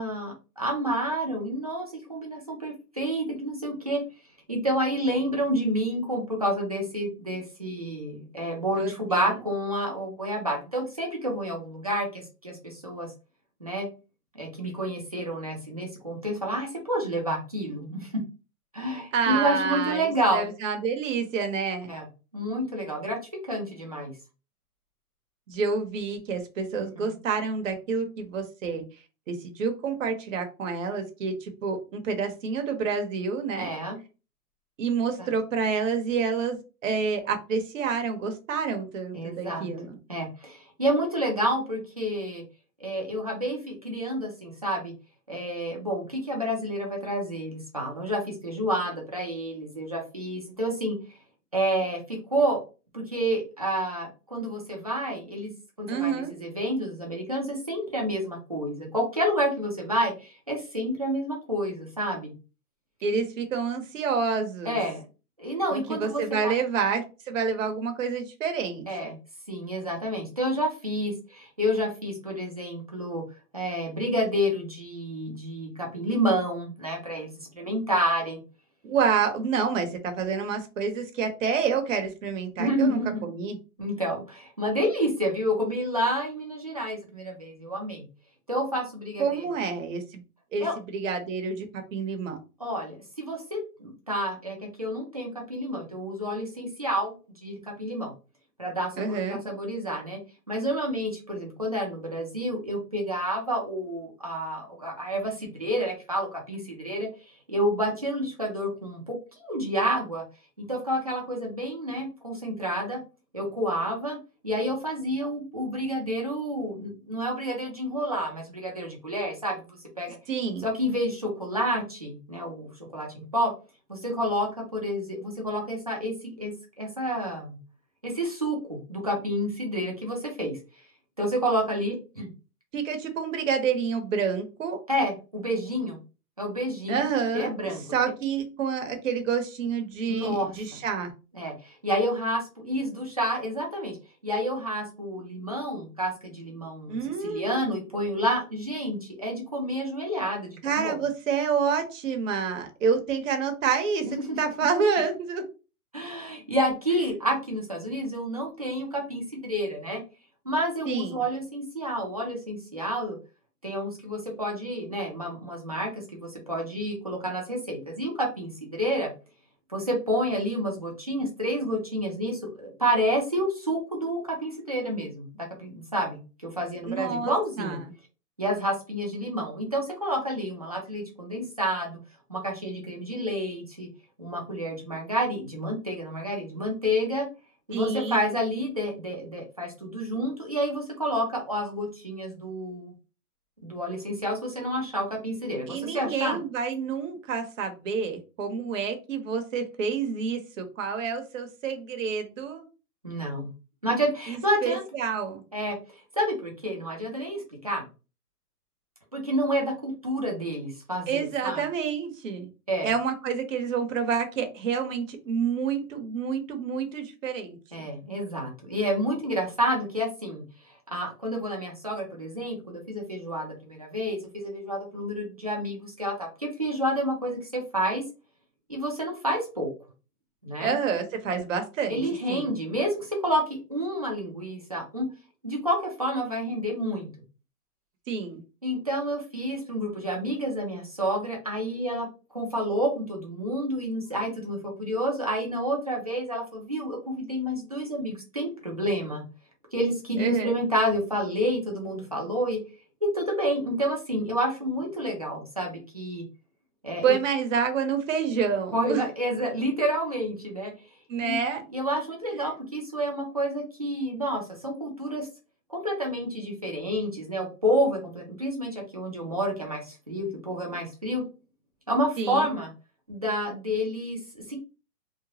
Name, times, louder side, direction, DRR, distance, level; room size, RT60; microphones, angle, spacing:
voice 1, 0.0-4.0 4.5-13.1 13.6-13.9 14.3-18.1 18.7-20.5 21.9-22.1 22.3-23.2 23.4-24.1 27.0-27.1 33.6-34.0 35.2-35.3 39.1-39.7 40.1-42.4 42.8-44.9 45.3-51.0 51.5-52.6 52.9-55.5 55.8-62.3 64.7-65.0 65.4-66.6 68.9-69.2 69.5-73.2 73.5-78.4 82.6-83.2 83.8-88.1 88.5-89.4 90.6-90.8 92.6-98.1 98.6-100.2 100.5-107.1 107.5-109.2 109.4-110.2 110.7-113.0 113.3-114.2 114.4-120.2 120.6-123.5 123.9-127.6 128.0-130.6 131.2-132.3 134.9-136.0 136.4-137.1 137.3-137.8 140.1-140.8 141.3-144.0 144.2-151.0 154.0-154.4 155.9-160.0 160.5-163.2 163.6-169.1 169.7-177.8 178.4-182.0 182.3-183.9 184.2-187.3 187.7-192.9 193.6-196.4 203.0-203.5 203.8-204.8 205.5-205.8 206.1-207.8 209.1-211.6 212.7-212.9 217.7-220.4 220.9-228.0 228.7-229.7 230.4-230.7 231.9-233.4 233.7-235.1 235.4-237.1 238.6-242.1 242.3-249.2 249.7-252.6 253.0-256.3 256.8-257.1 258.7-260.7 261.2-261.4 261.7-265.3 265.7-271.2 271.9-272.7 273.1-274.6, equal, 25° right, -1 dB, 0.4 m, -29 dB
voice 2, 8.8-9.3 19.1-21.9 25.5-28.8 29.3-33.7 34.8-39.9 55.9-56.3 63.0-64.8 65.7-68.8 78.8-83.6 89.2-90.2 90.5-92.4 99.0-99.4 120.3-120.7 132.7-134.8 136.9-137.5 137.9-141.1 146.9-147.6 150.6-154.1 154.4-155.4 156.9-157.0 160.8-161.2 176.9-177.9 187.7-188.2 195.7-202.6 204.3-205.4 211.1-212.5 212.8-217.6 230.6-232.0 232.3-232.5 238.1-238.4 250.2-250.5 257.0-259.0 261.1-261.6 272.2-272.5, right 6 dB, 55° right, 5 dB, 0.7 m, -28 dB
2.9 x 2.2 x 2.6 m, 0.32 s
hypercardioid pair, 155°, 47 cm